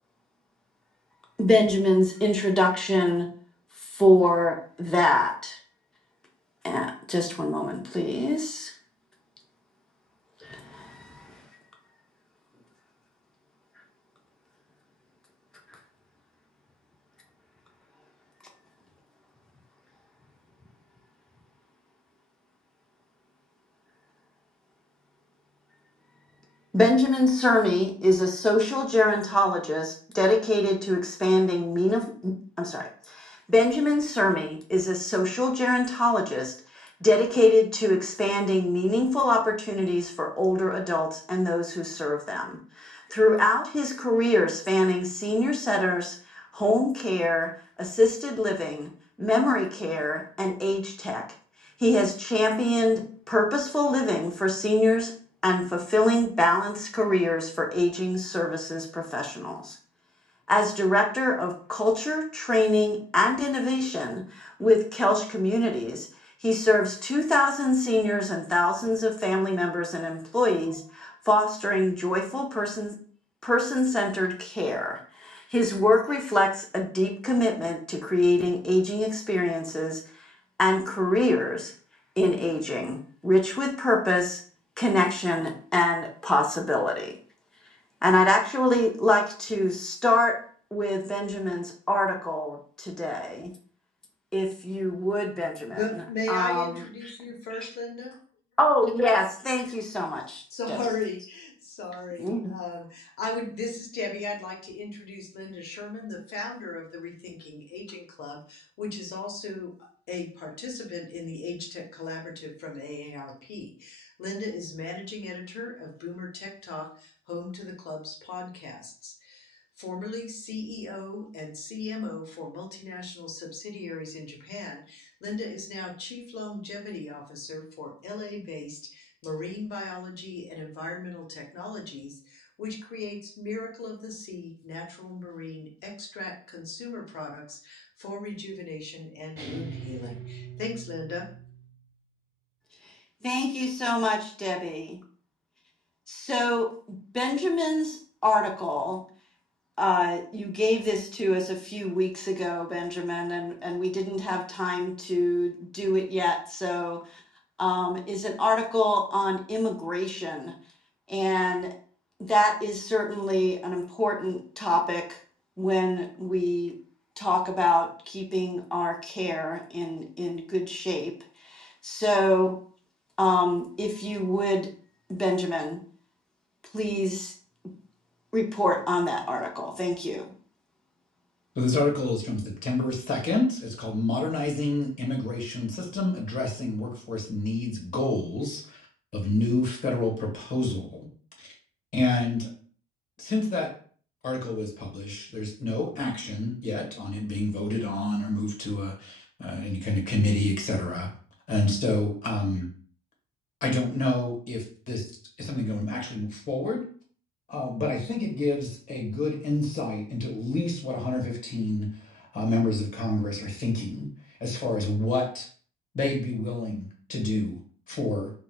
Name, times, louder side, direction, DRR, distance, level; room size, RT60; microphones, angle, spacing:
voice 1, 1.4-3.3 3.9-5.6 6.6-8.7 10.4-11.3 26.7-47.5 47.8-48.9 49.2-51.3 51.8-55.1 55.4-59.8 60.5-66.1 66.4-72.9 73.4-80.0 80.6-81.7 82.2-84.4 84.8-87.1 88.0-90.4 90.7-93.5 94.3-95.8 96.3-96.7 97.3-97.4 98.6-100.4 100.7-100.8 102.2-102.5 143.2-145.0 146.1-149.0 149.8-157.0 157.6-160.5 161.1-161.7 162.2-165.2 165.6-166.7 167.2-171.1 171.4-172.6 173.2-174.7 175.1-175.8 176.7-177.3 178.3-180.2, left 1 dB, 5° left, 0 dB, 0.5 m, -25 dB
voice 2, 95.7-98.2 100.5-109.7 110.1-141.2, left 3 dB, 70° left, 1 dB, 0.9 m, -37 dB
sound 1, 139.4-141.9, right 6 dB, 20° right, 1.5 m, -41 dB
voice 3, 181.5-188.9 189.1-191.1 191.4-191.5 191.9-192.5 193.2-193.7 194.2-201.1 201.5-202.7 203.6-205.1 205.4-206.8 207.5-215.5 215.9-217.6 217.9-218.3, left 2 dB, 50° left, 0 dB, 1.3 m, -28 dB
3.8 x 2.5 x 2.3 m, 0.44 s
cardioid pair, 110°, 17 cm